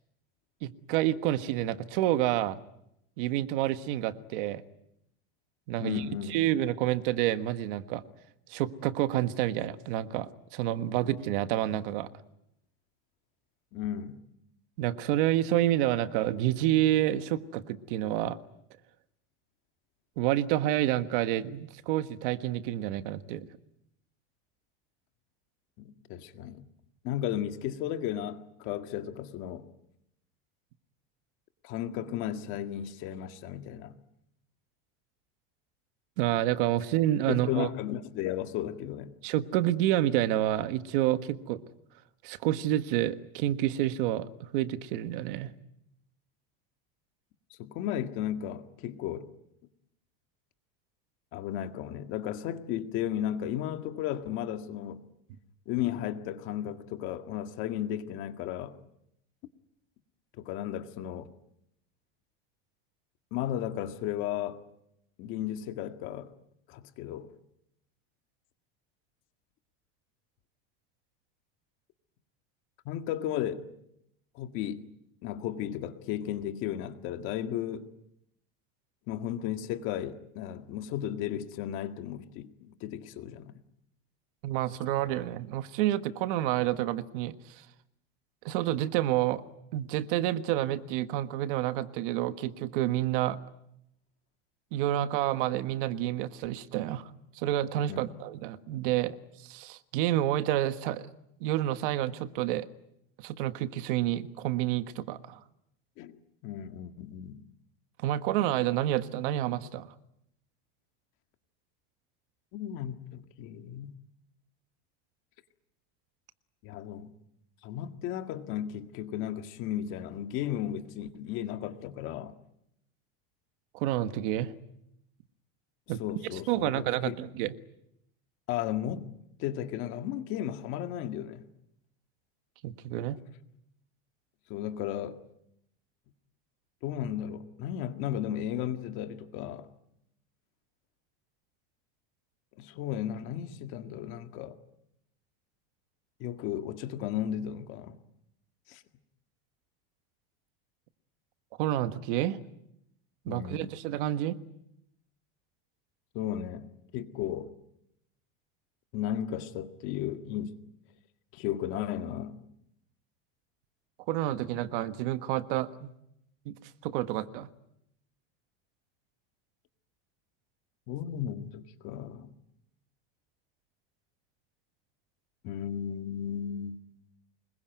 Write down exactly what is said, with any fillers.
一回一個のシーンでなんか蝶が指に止まるシーンがあって、なんか うんうん。YouTube のコメントでマジでなんか触覚を感じたみたいな。なんかそのバグってね、頭の中が。うん。なんかそれはそういう意味ではなんか疑似触覚っていうのは割と早い段階で少し体験できるんじゃないかなっていう。確かに。なんかでも見つけそうだけどな、科学者とかその感覚まで再現しちゃいましたみたいな。ああ、だからもう普通にあの、そうなんかマジでやばそうだけどね。触覚ギアみたいなのは一応結構少しずつ研究してる人は増えてきてるんだよね。そこまで行くとなんか結構危ないかもね。だからさっき言ったようになんか今のところだとまだその海に入った感覚とかまだ再現できてないからとかなんだろうそのまだだからそれは現実世界が勝つけど、感覚までコピーなコピーとか経験できるようになったらだいぶもう本当に世界、なもう外出る必要ないと思う人出てきそうじゃない？まあ、それはあるよね。もう普通にだってコロナの間とか別に、外出ても絶対出ちゃダメっていう感覚ではなかったけど、結局みんな夜中までみんなでゲームやってたりしてたよ。それが楽しかったみたいな。で、ゲームを終えたらさ、夜の最後のちょっとで、外の空気吸いにコンビニ行くとか。うんうんうん。お前コロナの間何やってた？何ハマってた？今の時、いや、でも、ハマってなかったの結局なんか趣味みたいなの、ゲームも別に家なかったから、コロナの時 そうそう ピーエスフォー そう、がなんかなかったっけ？ああ、持ってたけど、なんかあんまゲームハマらないんだよね。結局ね。そう、だから、どうなんだろう。何や、なんかでも映画見てたりとか、そうね、な、何してたんだろう。なんか、よくお茶とか飲んでたのかな。コロナの時漠然としてうん。た感じ？そうね、結構何かしたっていう印記憶ないな。コロナの時なんか自分変わったところとかあった？コロナの時か。うーん。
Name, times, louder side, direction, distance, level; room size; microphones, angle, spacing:
voice 1, 0.6-2.6 3.2-4.6 5.7-8.0 8.5-12.1 14.8-18.4 20.2-23.5 36.2-37.7 39.2-41.6 42.2-45.5 84.4-87.3 88.4-89.4 89.7-93.4 94.7-97.0 97.3-99.2 99.4-101.1 101.4-102.7 103.2-105.4 108.0-109.9 123.7-124.5 125.9-126.0 126.3-127.5 132.6-133.2 151.6-152.4 153.2-154.4 164.1-165.9 166.4-166.5 166.8-167.5, right 13 dB, 60° right, 1.5 m, -29 dB
voice 2, 5.8-6.4 13.7-14.2 25.8-26.6 27.0-29.6 31.6-33.9 37.3-39.1 47.6-49.3 51.3-55.1 55.7-58.7 60.4-61.3 63.3-64.6 65.2-66.3 66.7-67.3 72.9-73.7 74.3-74.9 75.2-77.9 79.1-83.5 97.9-98.1 106.0-106.2 106.4-107.5 112.5-113.9 116.6-117.1 117.6-122.3 126.0-127.2 128.5-129.1 129.4-131.4 134.5-135.2 136.8-139.7 142.6-144.5 146.2-148.0 148.7-148.8 153.3-153.6 156.1-156.7 156.9-157.5 158.9-160.6 161.3-162.4 170.9-172.3 175.4-176.8, left 11 dB, 45° left, 1.9 m, -34 dB
25.5 x 22.0 x 9.3 m
supercardioid pair, 170°, 30 cm